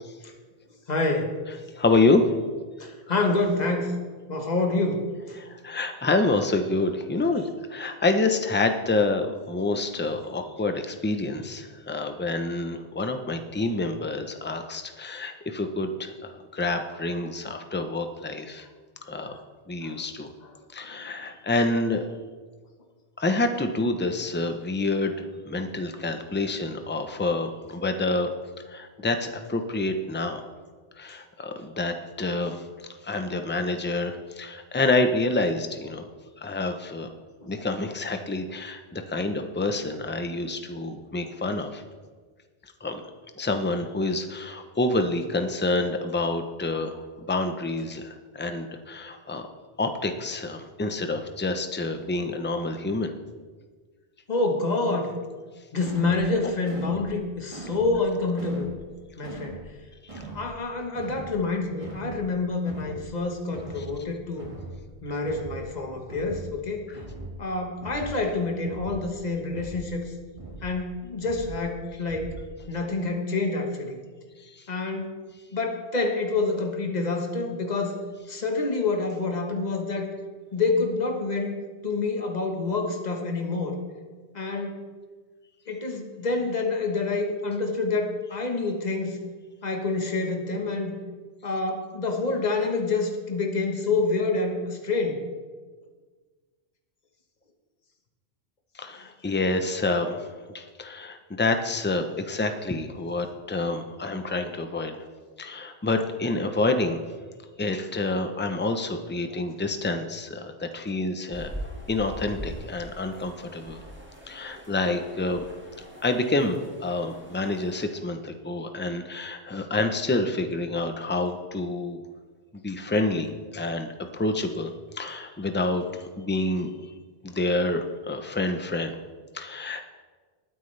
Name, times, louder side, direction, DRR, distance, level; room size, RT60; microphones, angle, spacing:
voice 1, 0.9-1.3 2.8-3.9 4.3-5.1 19.2-19.3 19.8-19.9 37.4-37.5 54.3-55.1 55.7-58.7 59.2-59.6 60.3-64.5 65.0-66.8 67.4-70.0 70.6-72.3 72.7-74.0 74.7-75.2 75.5-78.0 78.3-80.1 80.5-81.6 81.8-83.8 84.3-84.8 85.7-89.2 89.6-91.0 91.4-95.2, left 3 dB, 40° left, 3 dB, 1.5 m, -27 dB
voice 2, 1.8-2.3 5.4-18.7 19.1-19.4 19.7-20.3 20.7-22.0 23.2-28.3 28.7-30.4 31.0-32.6 33.0-36.0 36.4-37.1 37.4-41.8 42.8-43.0 43.4-49.5 49.8-53.1 60.0-60.2 63.8-63.9 66.9-67.0 74.5-74.6 98.7-105.1 105.4-107.0 107.6-111.5 111.9-113.8 114.3-115.5 116.0-122.0 122.6-126.9 127.2-129.0 129.3-129.9, left 2 dB, 10° left, 6 dB, 0.7 m, -28 dB
sound 1, 55.8-56.2 56.7-57.1 57.5-57.9 58.4-58.8 59.2-59.7 60.1-60.5 60.9-61.4 61.8-62.2 62.7-63.1 63.5-63.9 64.4-64.8 65.2-65.7 66.1-66.5 66.9-67.4 67.8-68.2 68.7-69.1 69.5-70.0 70.4-70.8 71.2-71.7 72.1-72.6, right 2 dB, 30° right, 1.8 m, -40 dB
sound 2, 111.3-117.9, equal, 10° right, 1.8 m, -42 dB
20.0 x 9.4 x 3.4 m, 1.5 s
omnidirectional pair, 1.2 m